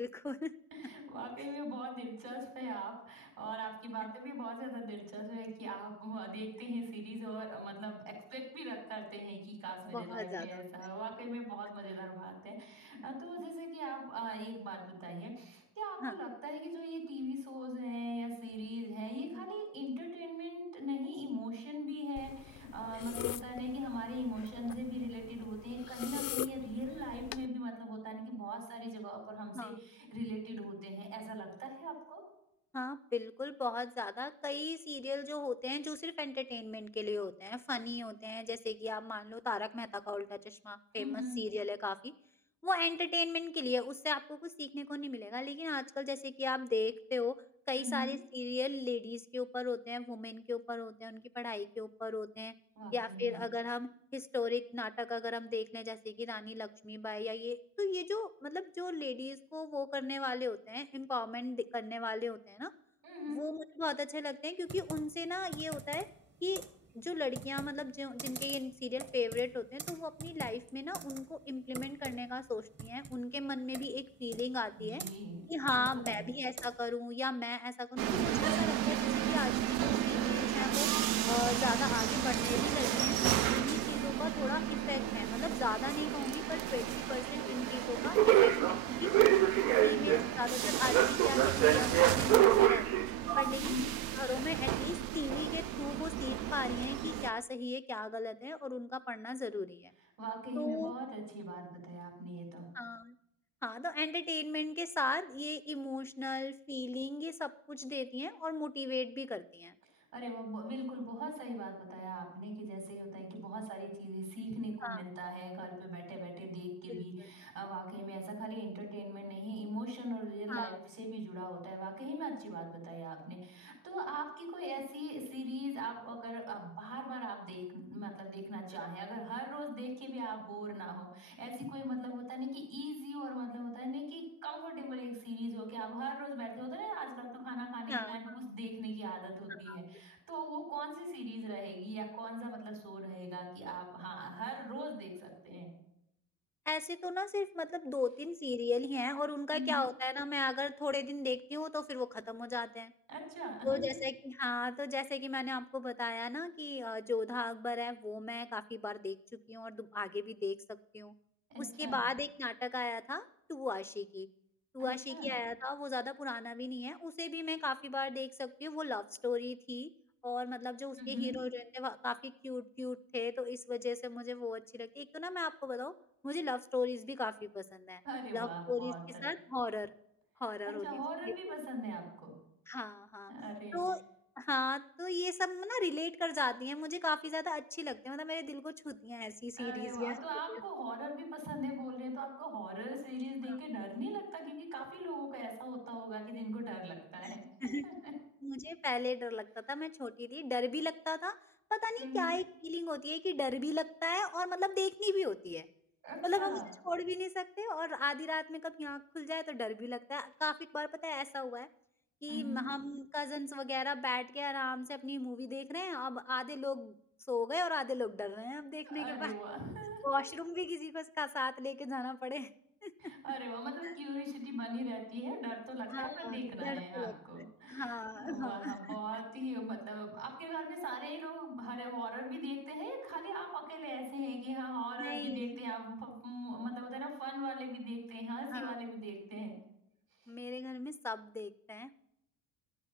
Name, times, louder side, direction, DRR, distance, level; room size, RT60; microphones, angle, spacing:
voice 1, 0.0-0.5 4.0-4.1 9.8-10.6 16.0-16.2 19.3-19.5 29.5-29.8 32.7-42.1 42.6-52.5 52.9-62.7 63.3-66.1 66.4-66.6 66.9-75.0 75.5-80.9 81.3-89.1 89.8-93.8 94.1-99.9 100.5-100.9 102.7-103.1 103.6-109.7 114.8-115.0 116.9-117.0 120.5-120.7 137.9-138.3 139.5-139.8 146.7-152.9 153.6-159.2 159.5-160.6 160.9-161.1 161.6-164.3 164.7-169.9 170.2-175.9 176.2-178.0 178.3-178.9 179.2-179.9 180.4-181.5 182.7-183.3 183.7-184.0 184.4-190.2 190.5-190.6 193.5-193.6 197.2-197.9 198.4-201.4 201.7-205.7 206.2-211.7 212.2-216.9 217.3-219.3 220.0-222.5 222.8-223.1 223.8-223.9 225.9-227.1 227.7-229.0 235.0-235.6 238.5-238.7 240.3-241.9, left 3 dB, 5° left, 14 dB, 0.4 m, -37 dB
voice 2, 0.7-32.2 41.0-41.4 47.7-48.1 52.8-53.4 63.0-63.4 74.8-75.4 75.7-76.2 89.8-90.2 93.5-93.9 100.2-102.7 109.9-145.7 149.5-149.8 153.1-154.0 161.5-162.0 164.8-165.3 171.0-171.4 178.0-179.2 180.7-182.3 183.3-183.8 189.6-198.1 202.0-202.4 206.0-206.7 212.3-212.7 218.8-220.4 223.0-239.6 240.2-240.3, right 1 dB, 65° right, 2 dB, 5.1 m, -41 dB
Sipping Drink, 22.2-27.5, left 18 dB, 80° left, 0.5 m, -43 dB
Computer keyboard, 64.7-76.9, right 5 dB, 30° right, 1.0 m, -48 dB
sound 1, 78.0-97.3, right 13 dB, 90° right, 0.5 m, -30 dB
12.5 x 8.1 x 5.6 m, 0.78 s
cardioid pair, 135°, 35 cm